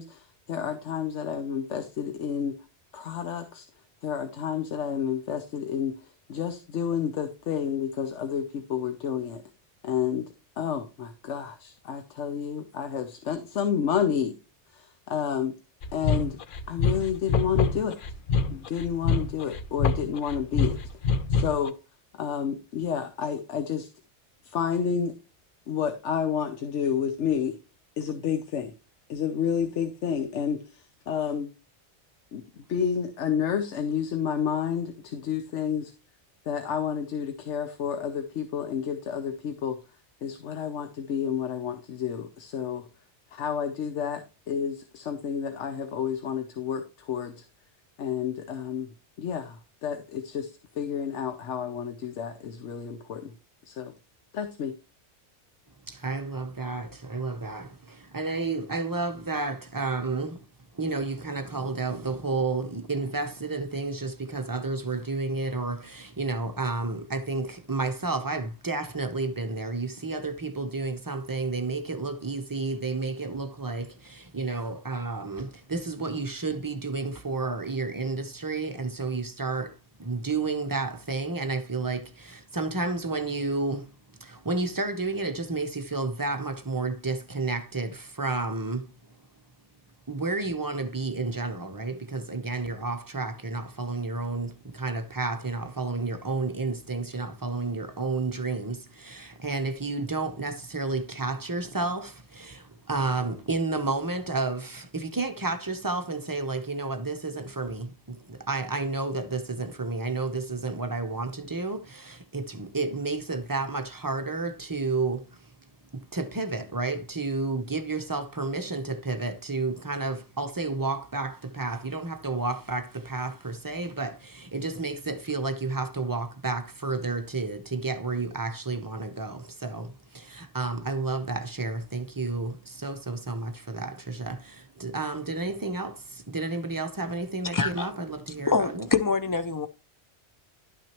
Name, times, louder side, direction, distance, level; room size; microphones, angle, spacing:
voice 1, 0.0-2.5 2.9-3.7 4.0-9.4 9.8-10.3 10.6-14.3 14.7-15.5 15.9-16.4 16.7-18.0 18.5-20.8 21.3-21.7 22.2-23.9 24.4-25.1 25.7-27.6 28.0-28.7 29.1-31.5 32.3-32.4 32.7-35.9 36.5-39.8 40.2-42.8 43.3-47.4 48.0-48.9 49.2-50.5 50.8-53.3 53.7-53.9 54.3-54.7, left 7 dB, 85° left, 1.1 m, -30 dB
sound 1, 15.8-21.7, left 4 dB, 55° left, 0.7 m, -26 dB
voice 2, 55.9-60.4 60.7-83.9 84.2-88.9 90.1-115.5 115.9-138.9, right 3 dB, 25° right, 0.6 m, -31 dB
voice 3, 137.5-137.9 138.5-139.7, left 4 dB, 35° left, 0.3 m, -25 dB
11.5 x 6.0 x 3.0 m
omnidirectional pair, 1.2 m